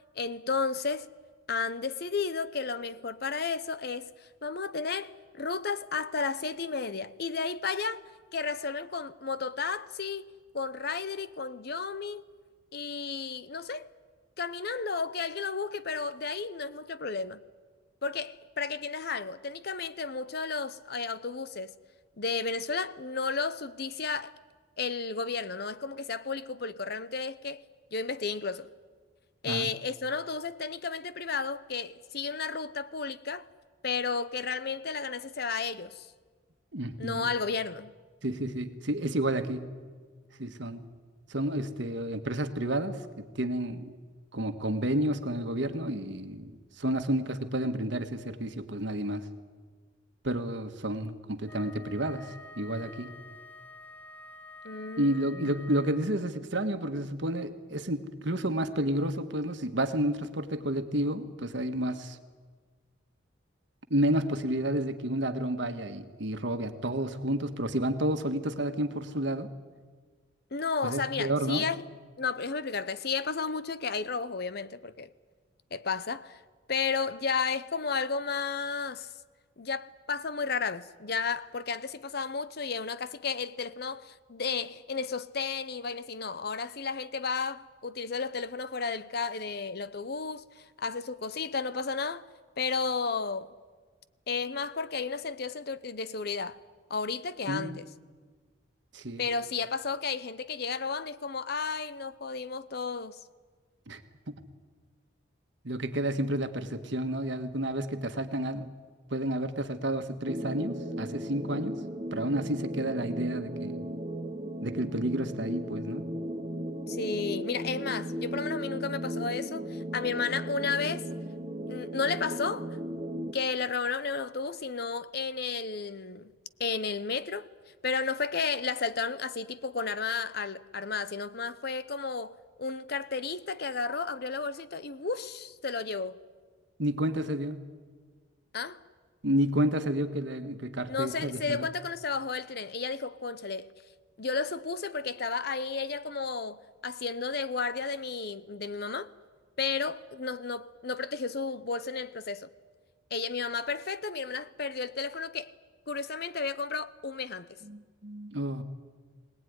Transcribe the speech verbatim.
Entonces han decidido que lo mejor para eso es, vamos a tener rutas hasta las siete y media. Y de ahí para allá que resuelven con mototaxi, con Rider y con Yomi y no sé, caminando o que alguien lo busque, pero de ahí no es mucho problema. Porque, para que entiendas algo, técnicamente muchos de los eh, autobuses de Venezuela no los subsidia el gobierno, no es como que sea público público, realmente es que yo investigué incluso. Eh, son autobuses técnicamente privados que siguen una ruta pública, pero que realmente la ganancia se va a ellos, no al gobierno. Sí, sí, sí, sí, es igual aquí. Sí, son, son este, empresas privadas que tienen como convenios con el gobierno y son las únicas que pueden brindar ese servicio, pues nadie más. Pero son completamente privadas, igual aquí. Y, lo, y lo, lo que dices es extraño porque se supone es incluso más peligroso, pues, ¿no? Si vas en un transporte colectivo, pues hay más menos posibilidades de que un ladrón vaya y, y robe a todos juntos, pero si van todos solitos, cada quien por su lado. No, pues o sea, mira, peor, sí ¿no? hay, no, déjame explicarte, sí he pasado mucho que hay robos, obviamente, porque pasa, pero ya es como algo más, ya pasa muy rara vez, ya, porque antes sí pasaba mucho y uno casi que el teléfono de, en el sostén y vaina así, no, ahora sí la gente va a utilizar los teléfonos fuera del, del autobús, hace sus cositas, no pasa nada, pero es más porque hay un sentido de seguridad, ahorita que antes. Sí. Pero sí ha pasado que hay gente que llega robando y es como, ay, nos jodimos todos. Lo que queda siempre es la percepción, ¿no? Ya una vez que te asaltan algo, pueden haberte asaltado hace tres años, hace cinco años, pero aún así se queda la idea de que, de que el peligro está ahí, pues, ¿no? Sí, mira, es más, yo por lo menos a mí nunca me pasó eso. A mi hermana una vez no le pasó que le robaron en el autobús, sino en el, en el metro, pero no fue que la asaltaron así tipo con arma armada, sino más fue como un carterista que agarró, abrió la bolsita y ¡wush! Se lo llevó. Ni cuenta se dio. ¿Ah? Ni cuenta se dio que el, que el cartel... No, se, se dio cuenta cuando se bajó del tren. Ella dijo, cónchale, yo lo supuse porque estaba ahí ella como haciendo de guardia de mi, de mi mamá, pero no, no, no protegió su bolsa en el proceso. Ella, mi mamá perfecta, mi hermana perdió el teléfono que curiosamente había comprado un mes antes. Oh.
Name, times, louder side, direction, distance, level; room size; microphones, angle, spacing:
voice 1, 0.1-1.1 1.5-8.0 8.3-10.3 10.5-12.2 12.7-13.9 14.4-17.4 18.0-21.7 22.2-24.3 24.8-27.6 27.9-28.7 29.4-33.5 33.8-36.1 37.0-37.9 54.6-55.3 70.5-71.8 72.2-75.1 75.7-76.4 76.7-79.1 79.6-92.2 92.6-93.5 94.3-96.6 96.9-97.8 99.2-103.2 116.9-121.1 121.7-122.8 123.3-126.3 126.6-127.5 127.8-136.2 138.5-138.8 140.9-143.7 144.2-149.1 149.6-152.5 153.1-155.5 155.9-157.5, left 5 dB, 50° left, 0.7 m, -33 dB
voice 2, 36.7-37.3 38.2-39.6 40.4-40.9 41.3-43.9 44.3-46.5 46.8-49.3 50.2-53.1 55.0-62.2 63.9-69.5 70.8-71.6 97.5-97.8 98.9-99.2 103.9-104.0 104.3-104.4 105.6-108.7 109.1-111.8 112.1-113.7 114.6-116.0 136.8-137.6 139.2-141.7 157.6-158.6, right 1 dB, 60° right, 1.5 m, -31 dB
Wind instrument woodwind instrument, 51.4-56.3, left 1 dB, 10° left, 1.3 m, -49 dB
sound 1, 110.3-123.3, right 1 dB, 25° right, 1.0 m, -36 dB
24.0 x 18.5 x 9.6 m
head